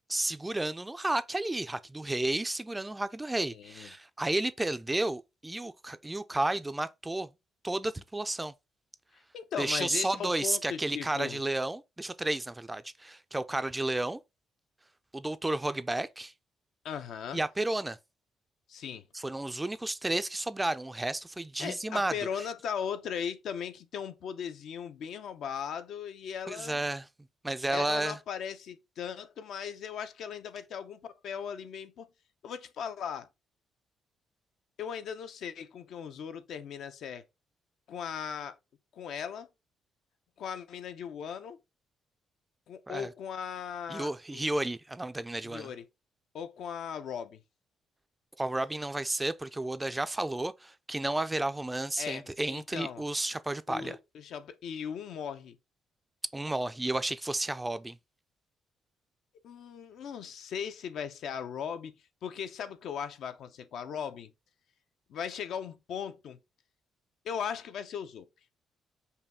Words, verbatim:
segurando no hack ali, hack do rei, segurando no hack do rei. Sim. Aí ele perdeu e o, e o Kaido matou toda a tripulação. Então, deixou só dois, que é aquele tipo... cara de leão. Deixou três, na verdade. Que é o cara de leão, o doutor Hogback uhum. e a Perona. Sim. Foram os únicos três que sobraram. O resto foi dizimado. É, a Perona tá outra aí também que tem um poderzinho bem roubado e ela... Pois é, mas ela... Ela não aparece tanto, mas eu acho que ela ainda vai ter algum papel ali meio importante. Eu vou te falar. Eu ainda não sei com que o Zoro termina, se é com, a... com ela, com a mina de Wano, com... É. ou com a... Hiyori, é o nome da mina de Wano. Hiyori. Ou com a Robin. Com a Robin não vai ser, porque o Oda já falou que não haverá romance é, entre, entre então, os Chapéu de Palha. O, o chapéu, e um morre. Um morre, e eu achei que fosse a Robin. Hum, não sei se vai ser a Robin, porque sabe o que eu acho que vai acontecer com a Robin? Vai chegar um ponto, eu acho que vai ser o Zop.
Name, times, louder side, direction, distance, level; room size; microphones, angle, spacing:
voice 1, 0.1-7.3 7.6-8.5 9.6-14.2 15.1-16.3 17.3-18.0 19.1-22.1 26.5-27.1 27.4-28.2 42.9-43.1 43.9-45.7 48.4-54.0 56.3-58.0, right 2 dB, 15° right, 0.4 m, -32 dB
voice 2, 3.5-3.9 9.1-11.4 16.8-17.4 18.7-19.0 21.6-26.8 27.7-32.1 32.4-33.3 34.8-37.2 37.9-38.6 38.9-39.5 40.4-41.6 42.7-44.4 45.4-45.9 46.3-47.4 52.0-53.0 53.7-55.6 59.3-61.9 62.2-64.3 65.1-66.4 67.2-68.3, left 7 dB, 75° left, 0.6 m, -38 dB
5.5 x 2.3 x 3.6 m
cardioid pair, 90°, 0 cm